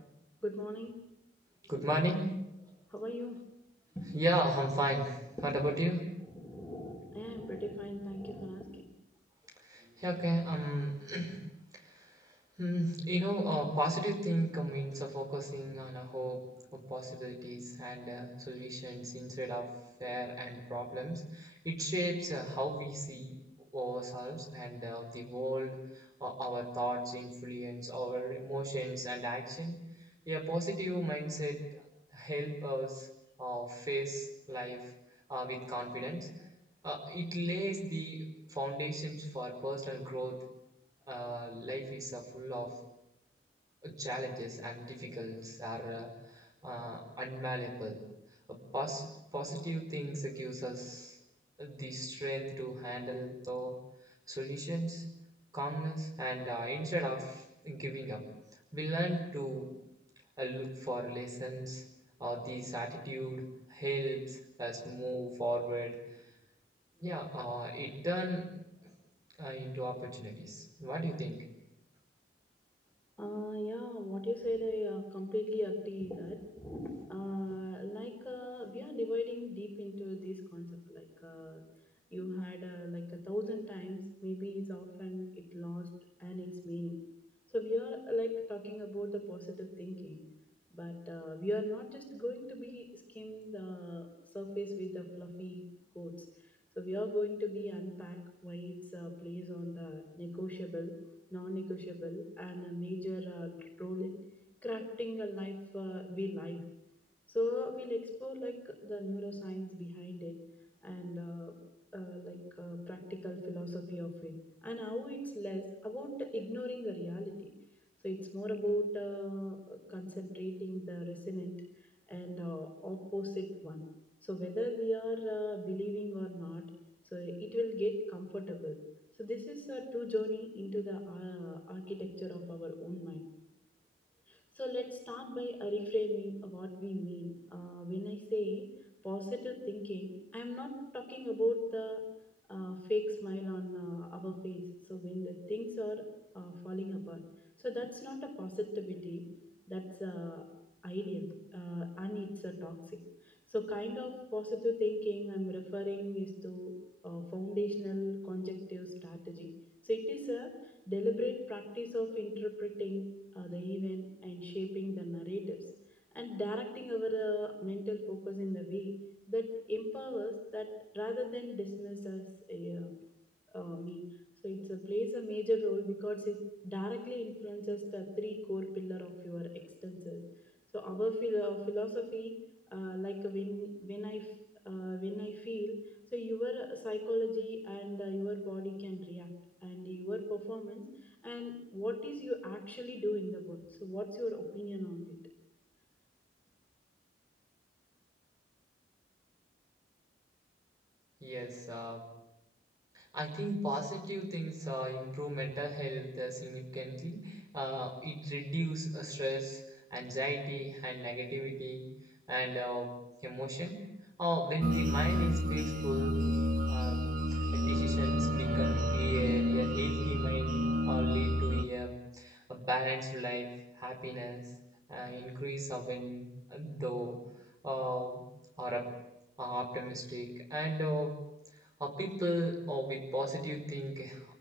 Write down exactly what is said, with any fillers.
Good morning. Good morning. How are you? Yeah, I'm fine. What about you? Yeah, I'm pretty fine. Thank you for asking. Yeah, okay. Um, mm, you know, uh, positive think means of focusing on a hope of possibilities and uh, solutions instead of fear and problems. It shapes uh, how we see ourselves and uh, the world. Uh, our thoughts influence our emotions and action. A positive mindset help us uh, face life uh, with confidence. Uh, it lays the foundations for personal growth. Uh, life is uh, full of challenges and difficulties are uh, uh, unmalleable. Uh, pos- positive things gives us the strength to handle the solutions, calmness, and uh, instead of giving up, we learn to uh, look for lessons. Uh, this attitude helps us move forward. Yeah, uh, it turn uh, into opportunities. What do you think? Uh, yeah, what you said, I uh, completely agree that. Uh, like uh, we are dividing deep into this concept. Like uh, you had uh, like a thousand times, maybe it's often it lost and its meaning. So we are like talking about the positive thinking, but uh, we are not just going to be skim the surface with the fluffy quotes. So we are going to be unpack why it's uh, plays on the negotiable, non-negotiable, and a major uh, role in crafting a life uh, we live. So we'll explore like the neuroscience behind it and uh, uh, like uh, practical philosophy of it and how it's less about ignoring the reality. So it's more about uh, concentrating the resonant and uh, opposite one. So whether we are uh, believing or not, so it will get comfortable. So this is a true journey into the uh, architecture of our own mind. So let's start by uh, reframing what we mean. Uh, when I say positive thinking, I'm not talking about the uh, fake smile on uh, our face. So when the things are uh, falling apart, so that's not a positivity. That's uh, ideal, uh, and it's a toxic. So kind of positive thinking I'm referring is to uh, foundational conjunctive strategy. So it is a deliberate practice of interpreting uh, the event and shaping the narratives and directing our uh, mental focus in the way that empowers that rather than dismisses uh, uh, me. So it plays a major role because it directly influences the three core pillar of your existences. So our phil- uh, philosophy, uh, like when when I f- uh, when I feel, so your psychology and uh, your body can react, and your performance, and what is you actually do in the world. So what's your opinion on it? Yes, uh, I think positive things uh, improve mental health uh, significantly. Uh, it reduce uh, stress, anxiety, and negativity, and uh, emotion. Uh, when the mind is peaceful, uh, decisions become clear. A healthy mind uh, lead to a, a balanced life, happiness, uh, increase of when though uh, are op- are optimistic and. Uh, uh, people uh, with positive think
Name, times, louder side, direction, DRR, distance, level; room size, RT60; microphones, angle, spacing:
voice 1, 0.4-1.0 2.9-3.4 3.9-4.0 5.4-5.6 6.2-8.9 73.2-81.6 82.1-85.3 85.5-85.9 86.2-87.0 87.5-90.2 90.7-94.1 94.3-95.6 95.9-96.1 96.7-100.9 101.3-104.2 104.6-106.6 107.3-110.4 110.8-111.6 111.9-114.3 114.6-117.5 118.0-121.6 122.1-123.8 124.2-126.7 127.1-128.8 129.2-133.2 134.3-138.7 139.0-142.0 142.5-146.0 146.3-147.2 147.6-149.3 149.7-150.4 150.8-156.7 157.0-159.5 159.8-163.0 163.3-165.6 166.1-168.9 169.3-172.9 173.5-174.1 174.4-180.2 180.7-182.4 182.7-184.3 184.6-185.8 186.1-189.3 189.6-195.2, left 1 dB, 10° left, 2 dB, 5.1 m, -38 dB
voice 2, 1.6-2.3 4.1-6.0 9.6-11.4 11.7-12.0 12.6-16.4 16.7-19.7 20.0-23.4 23.7-29.7 30.3-31.8 32.1-33.1 33.4-34.9 35.3-36.3 36.8-38.2 38.5-40.4 41.1-42.7 43.8-48.0 48.5-49.1 49.3-51.2 51.6-53.8 54.3-55.0 55.5-58.2 58.7-59.7 60.4-61.8 62.2-66.0 67.0-68.5 69.4-71.4 201.2-202.0 202.9-209.6 209.9-211.8 212.3-212.9 213.2-213.8 214.2-216.1 216.7-224.5 224.9-227.2 227.6-228.2 228.6-228.9 229.4-231.1 231.8-234.2, right 1 dB, 20° right, 3 dB, 5.1 m, -36 dB
sound 1, 214.6-221.6, left 1 dB, 50° right, 1.7 m, -30 dB
27.5 x 19.0 x 9.1 m, 0.85 s
head